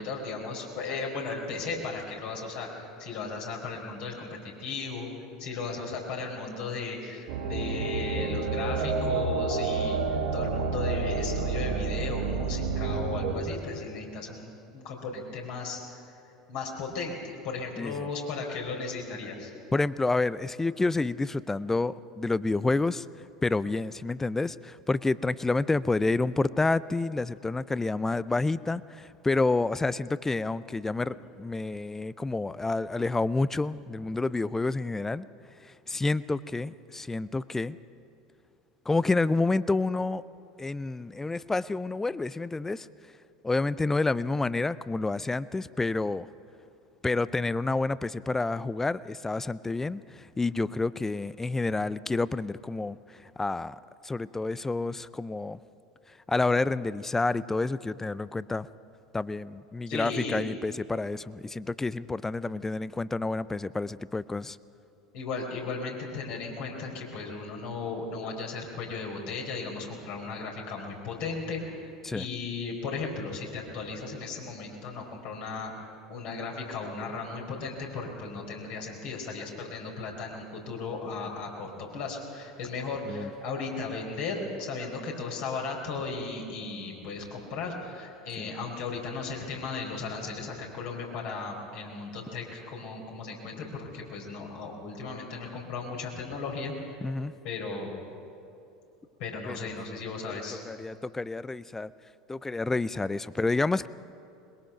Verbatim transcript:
digamos, eh, bueno, el P C, ¿para qué lo vas a usar? Si lo vas a usar para el mundo del competitivo, si lo vas a usar para el mundo de, de los gráficos y todo el mundo de estudio de video, música o algo así, pues necesitas un componente más, más potente. Por ejemplo, ¿vos para qué lo necesitarías? Por ejemplo, a ver, es que yo quiero seguir disfrutando de los videojuegos, pero bien, ¿sí me entendés? Porque tranquilamente me podría ir a un portátil, aceptar una calidad más bajita, pero, o sea, siento que aunque ya me, me he como alejado mucho del mundo de los videojuegos en general, siento que, siento que, como que en algún momento uno, en, en un espacio uno vuelve, ¿sí me entendés? Obviamente no de la misma manera como lo hace antes, pero, pero tener una buena P C para jugar está bastante bien y yo creo que en general quiero aprender como a, sobre todo esos, como a la hora de renderizar y todo eso, quiero tenerlo en cuenta también mi sí. gráfica y mi P C para eso. Y siento que es importante también tener en cuenta una buena P C para ese tipo de cosas. Igual, igualmente tener en cuenta que pues uno no, no vaya a ser cuello de botella, digamos comprar una gráfica muy potente sí. y por ejemplo si te actualizas en este momento no comprar una, una gráfica o una RAM muy potente porque pues no tendría sentido, estarías perdiendo plata en un futuro a, a corto plazo. Es mejor ahorita vender sabiendo que todo está barato y, y puedes comprar. Eh, aunque ahorita no sé el tema de los aranceles acá en Colombia para el mundo tech como, como se encuentre, porque pues no, no últimamente no he comprado mucha tecnología, uh-huh. pero pero no sé, no sé si vos sabes. Tocaría, tocaría revisar, tocaría revisar eso, pero digamos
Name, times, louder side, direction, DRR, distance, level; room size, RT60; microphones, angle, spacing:
voice 1, 0.0-5.1 5.4-10.0 10.3-16.0 16.5-19.5 59.9-60.5 65.1-71.8 72.1-75.7 76.1-96.7 97.0-97.1 97.4-98.0 99.2-100.6, left 4 dB, 55° left, 0 dB, 4.4 m, -36 dB
sound 1, 7.3-13.3, right 4 dB, 60° right, 2.3 m, -29 dB
voice 2, 17.8-18.1 19.7-23.1 23.4-35.3 35.6-37.8 38.9-40.2 40.6-42.9 43.4-46.3 47.0-55.6 56.3-58.7 59.1-64.6 72.0-72.3 83.1-83.3 88.4-88.5 97.0-97.3 99.5-99.7 100.2-101.9 102.3-103.9, left 3 dB, 10° left, 18 dB, 0.5 m, -29 dB
22.0 x 21.0 x 5.8 m, 2.7 s
figure-of-eight pair, 75°, 3 cm